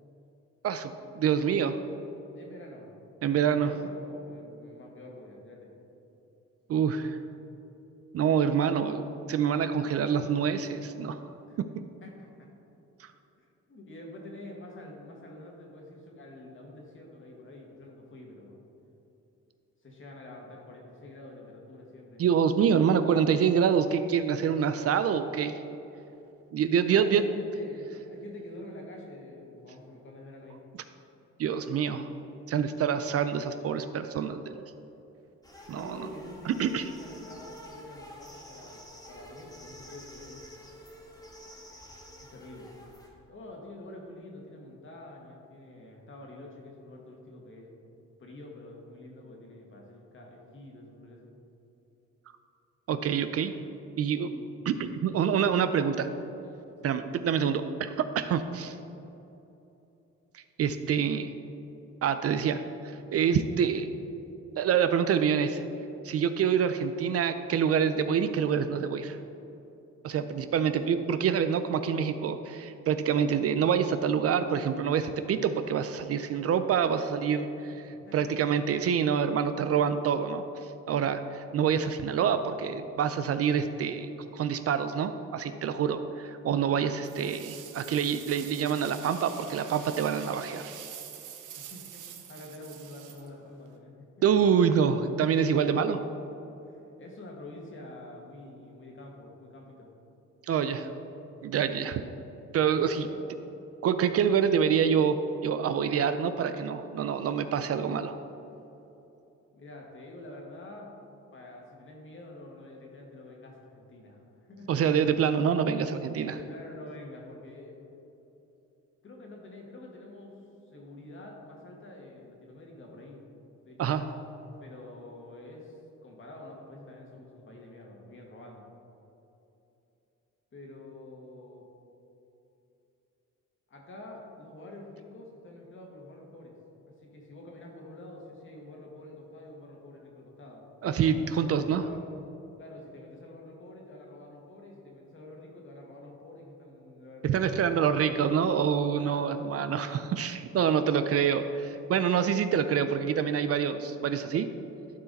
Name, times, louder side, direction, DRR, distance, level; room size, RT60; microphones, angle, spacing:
voice 1, 0.6-1.8 3.2-3.7 6.7-7.2 8.1-9.0 9.3-11.2 13.0-13.1 22.2-25.5 26.5-27.2 31.4-32.1 32.5-34.6 35.7-36.1 36.5-36.9 52.9-53.5 54.0-54.3 54.7-56.1 56.8-58.8 60.3-61.3 62.0-62.6 62.8-63.9 64.6-65.6 66.0-69.2 70.0-77.7 78.1-80.4 80.9-90.7 94.2-96.0 100.5-100.9 101.4-102.0 102.5-103.1 103.8-105.2 105.4-108.1 114.7-116.4 123.8-124.0 140.8-141.8 147.2-154.5, right 7 dB, 50° right, 10 dB, 0.5 m, -26 dB
voice 2, 2.3-2.9 3.2-5.7 8.5-9.6 11.5-11.6 12.0-12.5 13.4-18.6 19.8-22.2 22.8-23.1 26.7-30.6 35.7-40.4 42.3-42.7 43.3-47.7 48.2-51.3 54.2-54.8 56.8-57.0 77.5-78.2 91.5-94.1 96.7-99.9 103.0-103.3 109.5-110.9 111.3-114.9 116.2-117.8 119.0-123.2 123.6-124.0 124.6-128.7 130.5-131.7 133.7-136.6 136.9-140.6 141.3-142.1 142.6-148.0 149.0-149.4, left 1 dB, 40° left, 0 dB, 1.8 m, -47 dB
sound 1, 35.4-43.1, left 1 dB, 10° left, 2.0 m, -49 dB
sound 2, 87.0-93.8, right 9 dB, 90° right, 0.8 m, -46 dB
12.0 x 4.7 x 4.1 m, 2.9 s
cardioid pair, 90°, 30 cm